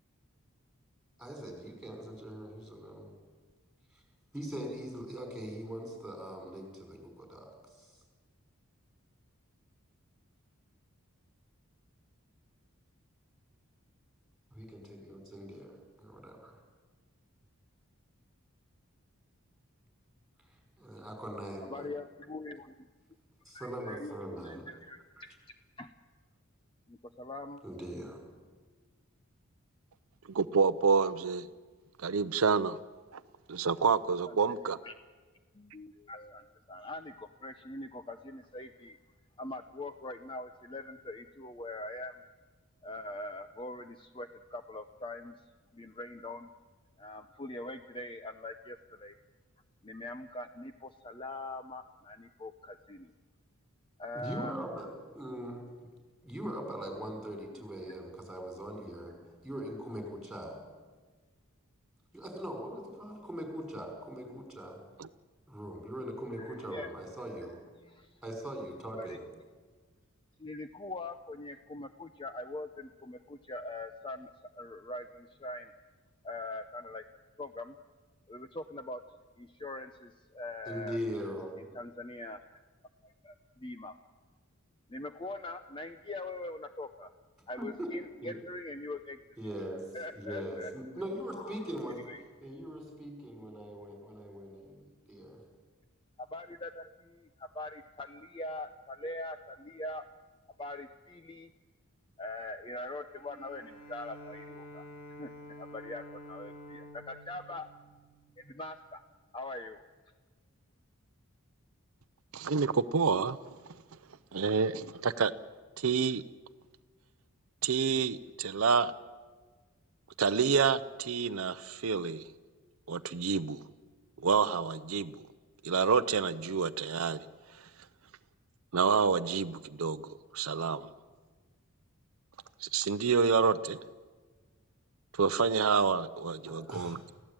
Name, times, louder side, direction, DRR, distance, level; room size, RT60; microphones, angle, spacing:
voice 1, 1.2-3.1 3.9-4.0 4.3-8.0 14.5-16.6 20.8-21.9 23.4-24.7 25.2-25.3 27.6-28.2 54.1-55.9 56.2-60.6 62.1-64.8 65.5-67.6 68.2-69.2 80.6-81.6 87.6-87.9 88.2-88.4 89.4-89.8 90.1-92.1 92.4-95.4 136.5-137.0, equal, ahead, 2 dB, 5.8 m, -41 dB
voice 2, 21.7-22.7 23.5-25.3 25.8-25.9 26.9-27.6 34.8-34.9 35.5-39.0 39.4-42.1 42.8-45.3 45.7-46.5 47.0-49.1 49.8-53.1 54.0-54.5 57.6-57.7 66.4-66.9 67.9-68.1 68.9-69.2 70.4-75.7 76.2-77.0 77.4-77.7 78.3-79.0 79.4-81.0 81.7-82.4 83.0-84.0 84.9-87.1 87.5-89.2 89.9-90.7 91.3-91.7 92.1-92.2 96.3-100.1 100.6-101.5 102.2-104.9 105.2-105.3 105.6-107.7 108.4-109.0 109.3-109.9, left 2 dB, 20° left, 7 dB, 0.7 m, -42 dB
voice 3, 30.3-31.5 32.0-32.8 33.1-33.2 33.5-34.8 65.0-65.1 112.3-113.4 114.3-115.3 115.8-116.2 117.6-118.9 120.2-122.3 122.9-123.6 124.2-125.3 125.6-127.7 128.7-130.9 132.6-133.8 135.1-137.1, right 5 dB, 75° right, 12 dB, 0.6 m, -28 dB
Bowed string instrument, 103.1-108.6, equal, 85° left, 7.3 m, -49 dB
29.0 x 16.0 x 8.9 m, 1.4 s
head